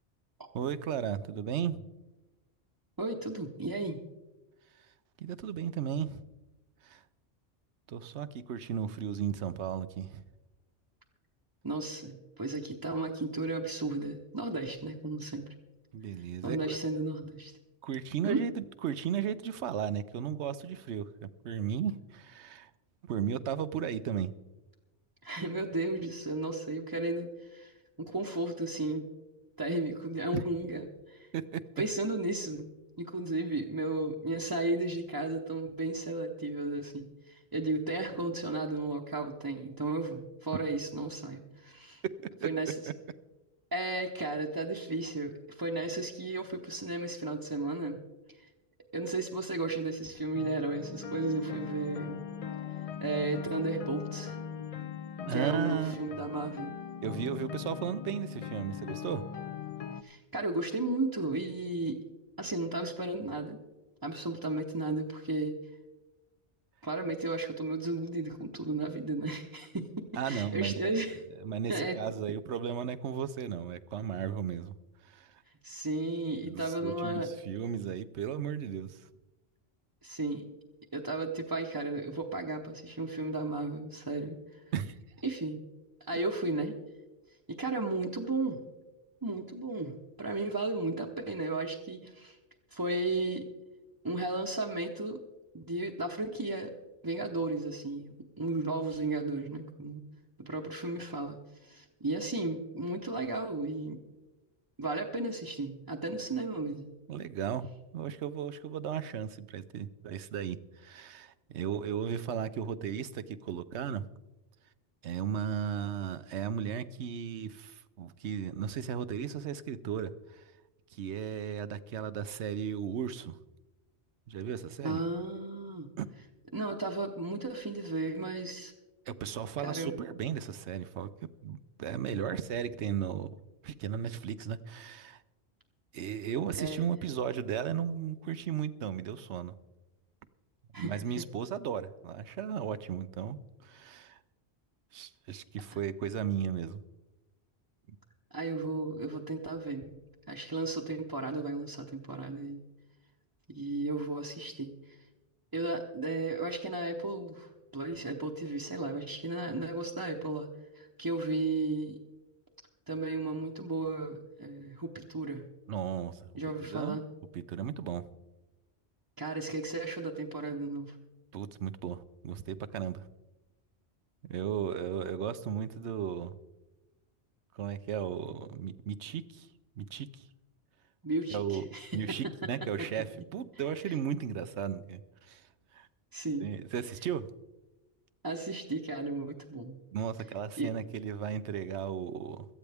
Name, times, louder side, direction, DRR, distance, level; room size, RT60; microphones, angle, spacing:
voice 1, 0.5-1.9 5.2-6.2 6.8-7.0 7.9-10.2 15.9-16.8 17.8-22.7 23.0-24.3 30.3-30.5 31.3-31.6 42.4-42.5 55.3-56.2 57.0-59.2 70.2-71.0 71.4-74.7 75.0-75.4 76.4-79.1 84.7-85.0 107.1-114.0 115.0-120.5 120.9-123.4 124.3-125.0 126.0-126.1 129.1-131.1 131.4-133.3 133.6-135.2 135.9-139.5 140.8-144.2 144.9-146.8 165.7-166.3 166.6-167.0 167.3-168.0 171.3-173.1 174.2-176.3 177.5-179.5 179.8-180.3 181.3-181.6 181.9-185.5 185.7-185.9 186.4-187.3 189.9-192.5, right 8 dB, 85° right, 14 dB, 1.0 m, -35 dB
voice 2, 3.0-4.0 11.6-15.4 16.4-17.5 18.2-18.4 25.2-29.1 29.6-31.3 31.8-32.7 33.0-42.0 42.4-42.7 43.7-48.0 48.9-52.2 53.0-54.4 55.3-56.7 60.0-62.0 62.4-63.6 64.0-65.6 66.8-71.2 71.7-72.0 75.6-77.3 80.0-80.4 80.9-84.6 85.2-85.7 86.1-86.7 87.6-88.6 89.2-92.4 92.7-93.5 94.0-95.2 95.5-96.7 97.0-100.0 100.5-104.0 104.8-106.9 124.8-125.9 126.5-128.7 129.6-130.0 136.6-136.8 140.7-141.0 148.3-149.9 150.3-152.6 153.5-155.0 155.5-160.5 160.7-162.0 162.9-165.4 166.4-167.1 169.2-171.0 181.0-182.0 186.1-186.5 188.2-189.8 190.6-190.7, right 2 dB, 20° right, -1 dB, 0.8 m, -34 dB
sound 1, 50.3-60.0, left 8 dB, 45° left, 0.5 m, -40 dB
17.5 x 13.0 x 3.5 m, 1.1 s
omnidirectional pair, 1.1 m